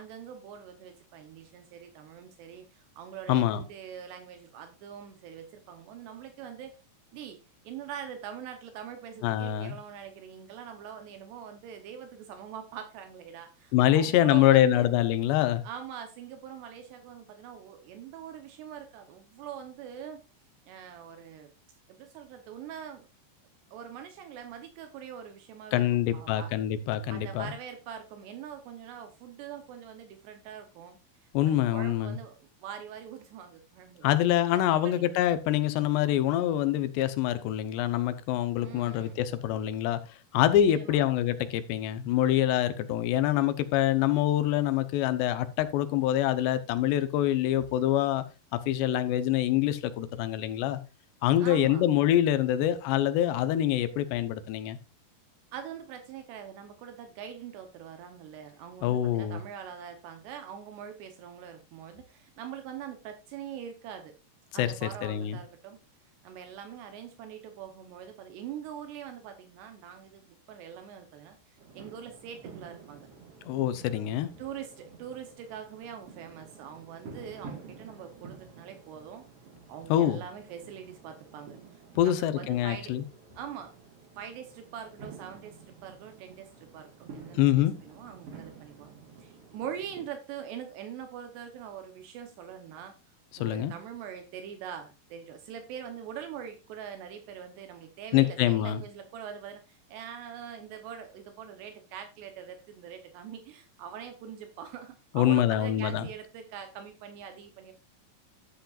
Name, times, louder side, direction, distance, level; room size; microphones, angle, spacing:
voice 1, 0.0-6.7 7.1-7.4 7.6-14.9 15.6-20.2 20.7-21.5 21.9-23.1 23.7-25.9 26.1-26.5 27.1-31.0 31.4-34.2 34.5-35.1 38.6-39.2 40.7-41.0 51.4-51.8 55.5-64.2 64.5-65.8 66.2-71.4 71.7-73.1 74.4-79.2 79.7-82.9 83.4-83.7 84.2-92.9 93.4-107.7, right 8 dB, 80° right, 3.0 m, -43 dB
voice 2, 3.3-3.6 9.2-9.8 13.7-15.6 25.7-27.5 31.3-32.2 34.0-40.0 40.3-48.2 48.5-50.8 51.2-54.8 58.8-59.4 64.6-65.4 73.5-74.3 79.9-80.2 82.0-83.0 87.4-87.8 93.3-93.7 98.1-98.8 105.1-106.1, left 12 dB, 80° left, 2.9 m, -25 dB
sound 1, 71.6-90.0, right 5 dB, 55° right, 1.6 m, -50 dB
11.5 x 8.1 x 2.4 m
omnidirectional pair, 5.0 m